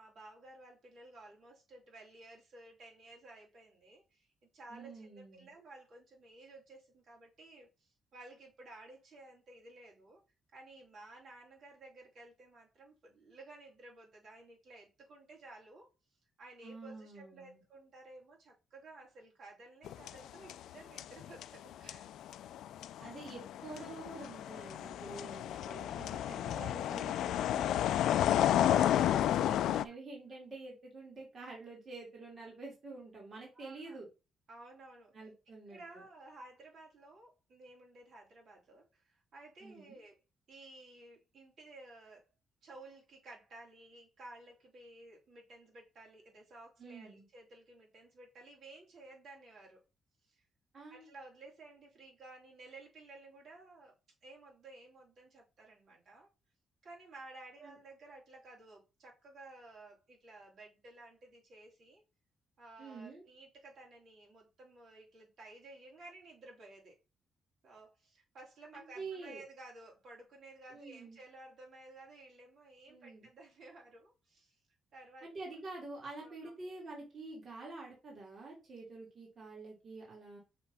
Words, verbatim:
మా బావగారు వాళ్ళ పిల్లలకి almost twelve years, ten years అయిపోయింది. ఇది చాలా చిన్న పిల్ల. హ్మ్. వాళ్ళు కొంచెం ఏజ్ వచ్చేసింది కాబట్టి, వాళ్ళకిప్పుడు ఆడిచ్చే అంత ఇది లేదు. కానీ మా నాన్నగారి దగ్గరికెళ్తే మాత్రం ఫుల్లుగా నిద్రపోతది. ఆయన ఇట్లా ఎత్తుకుంటే చాలు, ఆయన ఏ పొజిషన్‌లో హ్మ్. ఎత్తుకుంటారేమో చక్కగా అసలు కదలనే కదలదు. ఇట్టే నిద్రపోతారు. అది ఎప్పుడు అవి ఏంటంటే ఎత్తుకుంటే కాళ్ళు, చేతులు నలిపేస్తూ ఉంటాం. మనకు ఆ! తెలీదు అవునవును. ఇక్కడ నలుపుతున్నట్టు. హైదరాబాద్‌లో మేముండేది హైదరాబాద్‌లో. అయితే హుహు. ఈ ఇంటి ఆహ్, చెవులకి కట్టాలి, కాళ్ళకి బే మిట్టెన్స్ పెట్టాలి, అదే హ్మ్. సాక్స్‌లేయాలి, చేతులకి మిట్టెన్స్ పెట్టాలి. ఇవేం చేయొద్దనేవారు. ఆ! అట్లా వదిలేసేయండి ఫ్రీగా అని నెలలి పిల్లల్ని గూడా ఏమొద్దు, ఏమొద్దు అని చెప్తారనమాట. కానీ మా డ్యాడీ వాళ్ళ అన్ దగ్గర అట్లా కాదు. చక్కగా ఇట్లా బెడ్ లాంటిది చేసి ఆహ్, హ్మ్. నీట్‌గా తనని మొత్తం ఇట్లా టై చేయంగానే నిద్రపోయేది. సో, ఫస్ట్‌లో అంటే మాకర్థమయ్యేది గాదు. పడుకునేది గాదు. ఏం హ్మ్. చేయాలో అర్థమయ్యేది గాదు. ఈళ్ళేమో ఏం హ్మ్. పెట్టొద్దనేవారు. తర్వాత అంటే అది కాదు. అలా ఆ! పెడితే వాళ్ళకి గాలాడతదా? చేతులకి, కాళ్ళకి అలా?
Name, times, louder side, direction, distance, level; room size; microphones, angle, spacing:
voice 1, 0.0-4.3 4.5-10.2 10.5-22.1 25.6-26.2 33.5-34.0 34.5-35.3 35.7-40.2 40.5-42.3 42.6-49.8 50.2-50.4 50.9-53.9 54.2-56.3 56.8-62.0 62.6-67.0 67.6-74.6 74.9-75.3 76.2-76.5, right 2 dB, 60° right, 3.1 m, -55 dB
voice 2, 4.7-5.5 16.6-17.6 23.0-27.8 28.3-34.1 35.1-36.0 39.6-40.0 46.8-47.2 50.7-51.1 57.6-57.8 62.8-63.2 68.7-69.4 70.7-71.2 72.9-73.3 75.2-80.4, right 3 dB, 45° right, 2.7 m, -48 dB
sound 1, 19.8-20.7 21.0-29.8, left 11 dB, 85° left, 0.3 m, -32 dB
5.9 x 3.3 x 5.5 m
cardioid pair, 115°, 0 cm